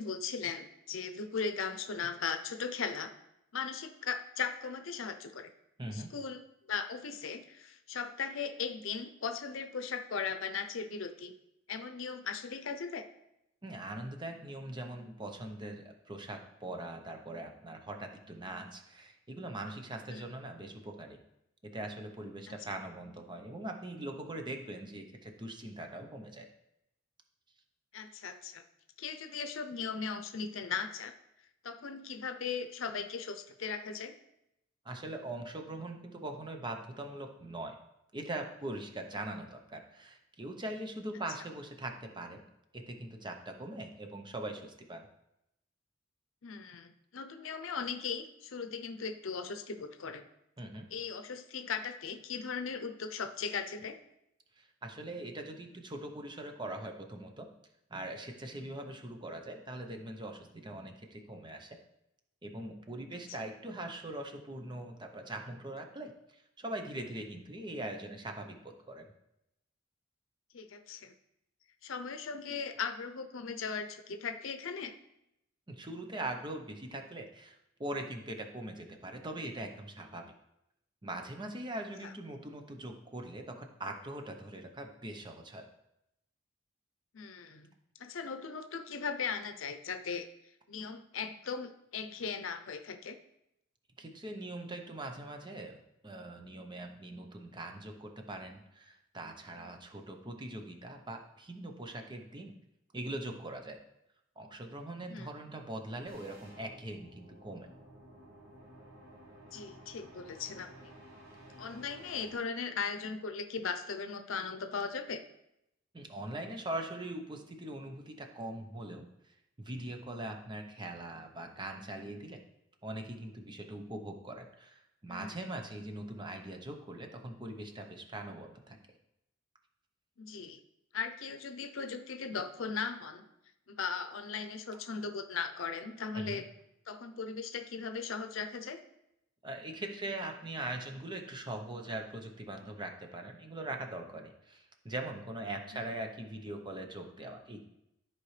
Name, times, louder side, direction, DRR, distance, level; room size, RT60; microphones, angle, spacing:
voice 1, 0.0-3.1 3.5-5.5 5.9-11.3 11.7-13.0 20.1-20.3 22.5-22.6 27.9-28.6 29.0-31.1 31.6-34.1 46.4-50.2 50.9-54.0 70.5-71.1 71.8-74.9 87.1-90.3 90.7-93.2 105.1-105.3 109.5-110.9 111.6-115.2 125.1-125.3 130.2-130.6 130.9-133.2 133.7-136.5 136.9-138.8, left 5 dB, 80° left, 7 dB, 0.6 m, -38 dB
voice 2, 5.8-6.1 13.6-21.2 21.6-26.5 34.8-37.8 38.1-42.5 42.7-45.1 50.6-50.9 54.6-57.5 57.9-61.8 62.4-69.1 75.7-80.3 81.0-85.7 94.0-102.5 102.9-103.8 104.4-107.7 115.9-119.1 119.6-122.4 122.8-128.8 136.1-136.4 139.4-147.6, right 1 dB, 25° right, 4 dB, 0.8 m, -42 dB
sound 1, 106.1-112.3, equal, 80° right, 2.0 m, -54 dB
13.5 x 4.5 x 3.2 m, 0.84 s
head